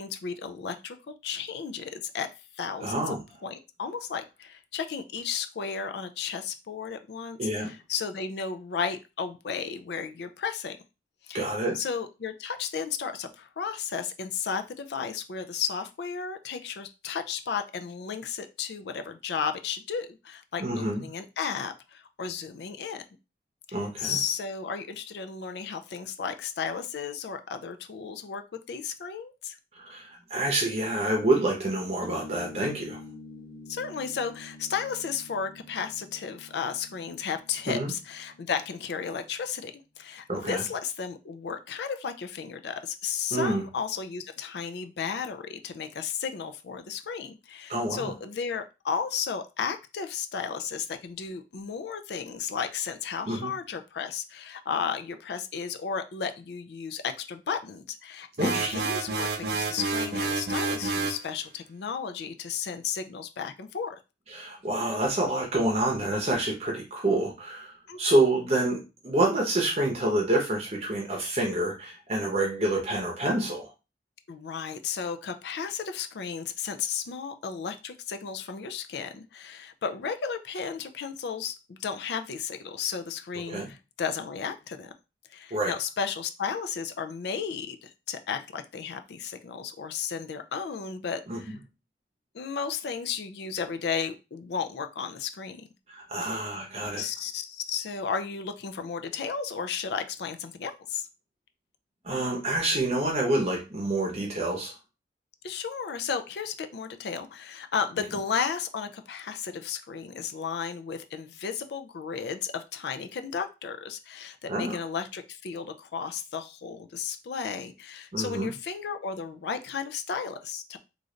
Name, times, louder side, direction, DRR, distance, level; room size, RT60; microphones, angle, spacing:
voice 1, 0.0-2.3 2.5-3.2 3.4-10.8 11.2-11.4 11.7-23.0 23.7-28.4 28.7-29.6 33.7-64.0 67.9-68.0 74.3-84.9 85.3-91.6 92.3-95.7 96.2-96.4 97.0-101.1 105.4-120.8, left 6 dB, 75° left, 8 dB, 0.4 m, -34 dB
voice 2, 2.8-3.2 7.4-7.7 11.3-11.8 20.6-21.1 23.7-24.2 29.7-33.0 37.7-37.9 40.3-40.6 43.3-43.6 47.7-48.1 53.3-53.5 58.4-58.8 64.3-73.7 83.5-83.7 85.5-85.7 91.3-91.6 95.9-97.0 102.0-104.8 114.5-114.7 118.1-118.5, right 1 dB, 35° right, -1 dB, 0.7 m, -27 dB
sound 1, 32.0-39.0, left 3 dB, 5° right, 0.8 m, -47 dB
sound 2, 58.4-61.2, right 3 dB, 70° right, 0.7 m, -29 dB
3.1 x 2.5 x 3.7 m, 0.28 s
head